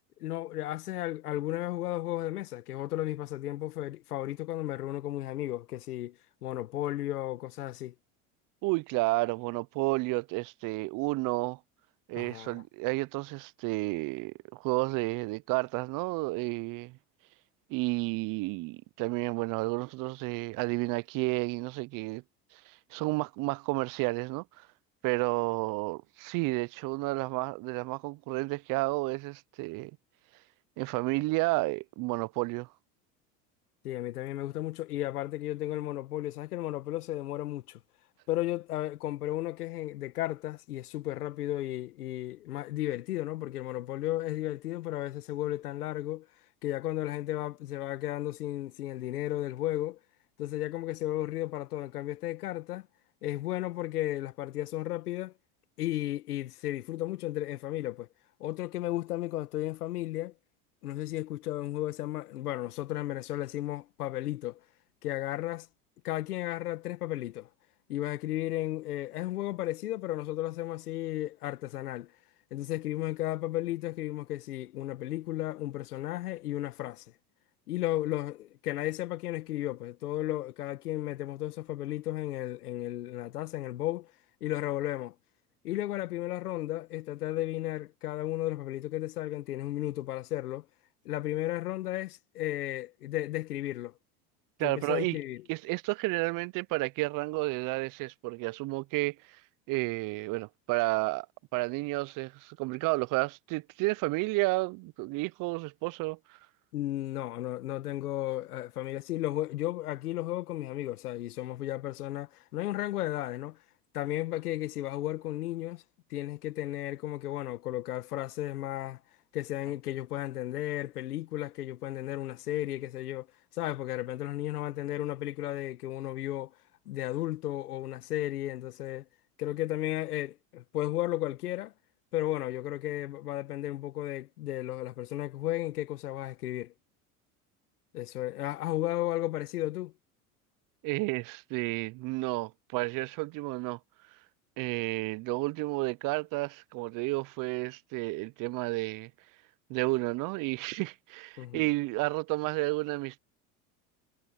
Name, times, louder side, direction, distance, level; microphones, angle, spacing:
voice 1, 0.2-7.9 12.1-12.6 33.8-37.8 38.3-46.3 46.6-50.0 50.4-52.9 53.2-55.3 55.8-58.1 58.4-60.3 60.8-64.6 65.0-65.7 66.0-67.5 67.9-72.1 72.5-77.0 77.7-84.1 84.4-85.1 85.6-90.7 91.1-93.9 94.6-95.4 106.7-113.6 113.9-115.8 116.1-119.0 119.3-123.3 123.5-126.5 126.9-129.1 129.4-131.7 132.1-136.7 137.9-139.9 151.4-151.7, left 15 dB, 85° left, 1.7 m, -34 dB
voice 2, 8.6-11.6 12.1-16.9 17.7-22.2 22.5-24.7 25.0-29.9 30.8-32.7 94.6-95.2 95.5-99.2 99.7-101.3 101.5-106.4 140.8-143.8 144.6-149.1 149.7-153.2, right 24 dB, 50° right, 0.5 m, -31 dB
hypercardioid pair, 90°, 44 cm